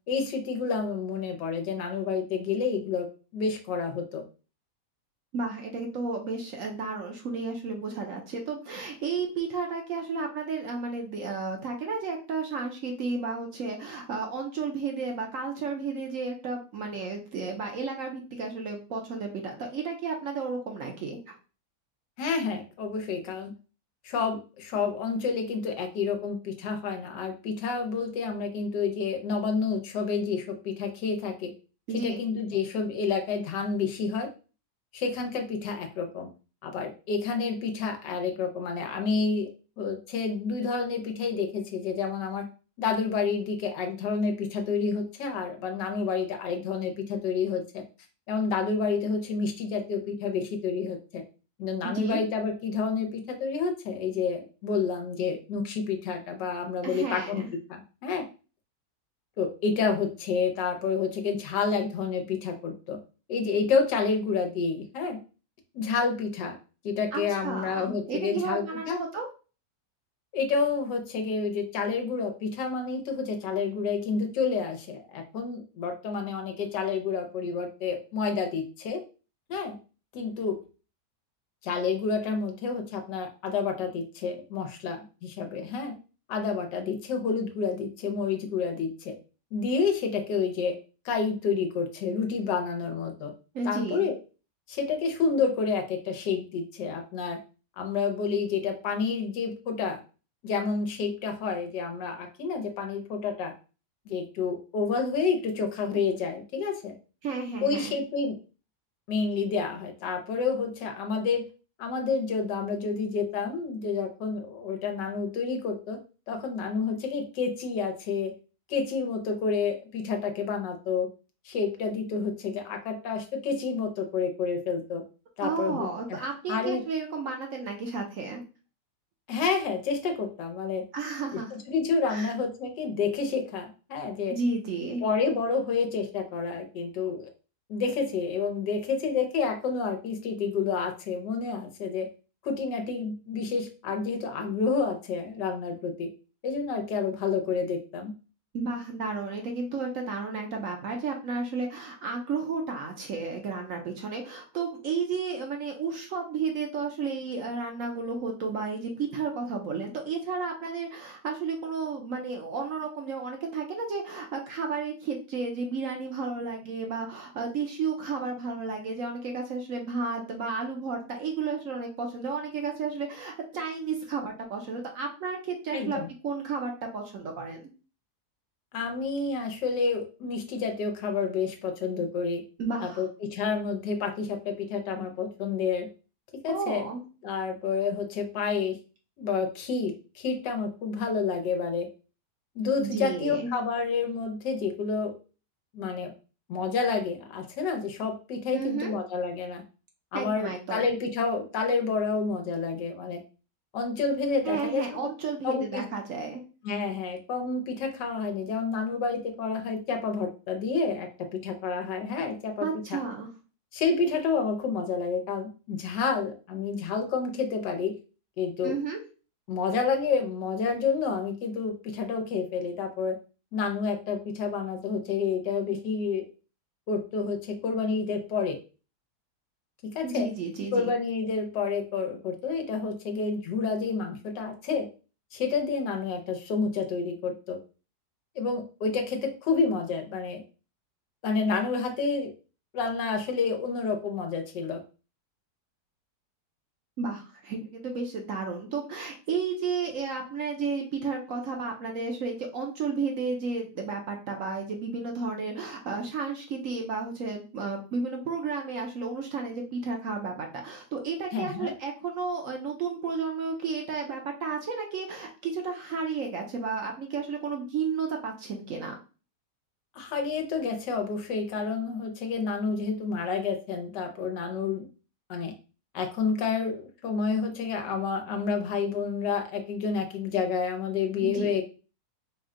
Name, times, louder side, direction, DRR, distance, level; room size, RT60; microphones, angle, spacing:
voice 1, 0.1-3.1 3.3-4.2 22.2-23.5 24.0-31.5 31.9-34.3 34.9-36.3 36.6-39.5 39.8-42.5 42.8-47.8 48.3-51.2 51.6-57.4 57.7-58.3 59.4-63.0 63.3-65.2 65.7-66.6 66.8-69.0 70.3-79.0 79.5-79.7 80.1-80.6 81.6-85.9 86.3-89.1 89.5-90.7 91.0-93.3 93.6-94.2 94.7-97.4 97.8-100.0 100.4-103.5 104.1-106.9 107.6-108.4 109.1-111.5 111.8-116.0 116.3-118.3 118.7-121.1 121.4-125.0 125.4-126.8 129.3-130.8 131.3-134.4 135.0-137.3 137.7-142.1 142.4-146.1 146.4-148.1 175.7-176.1 178.7-182.4 182.8-185.9 186.4-186.9 187.2-188.8 189.2-191.9 192.5-195.1 195.7-196.1 196.5-199.6 200.1-203.2 203.7-204.8 205.4-205.8 206.6-213.0 213.7-218.0 218.4-218.7 219.5-223.2 223.5-226.2 226.9-228.6 229.8-230.3 230.7-234.9 235.3-237.6 238.4-240.4 241.2-242.3 242.7-244.8 261.3-261.7 270.0-274.9 275.3-275.5 275.9-281.6, left 5 dB, 90° left, 4 dB, 1.4 m, -29 dB
voice 2, 5.3-21.3 31.9-32.2 51.8-52.2 56.8-57.5 67.1-69.3 93.5-94.1 107.2-108.0 125.4-128.4 130.9-131.5 132.1-132.3 134.3-135.0 148.5-176.0 176.2-177.7 182.6-183.0 186.5-187.0 192.8-193.5 198.5-199.0 200.1-200.9 204.4-206.4 212.6-213.3 218.6-219.0 230.0-230.9 247.0-268.9 281.2-281.6, right 4 dB, 60° right, 2 dB, 0.9 m, -32 dB
4.3 x 2.1 x 3.7 m, 0.34 s
omnidirectional pair, 1.8 m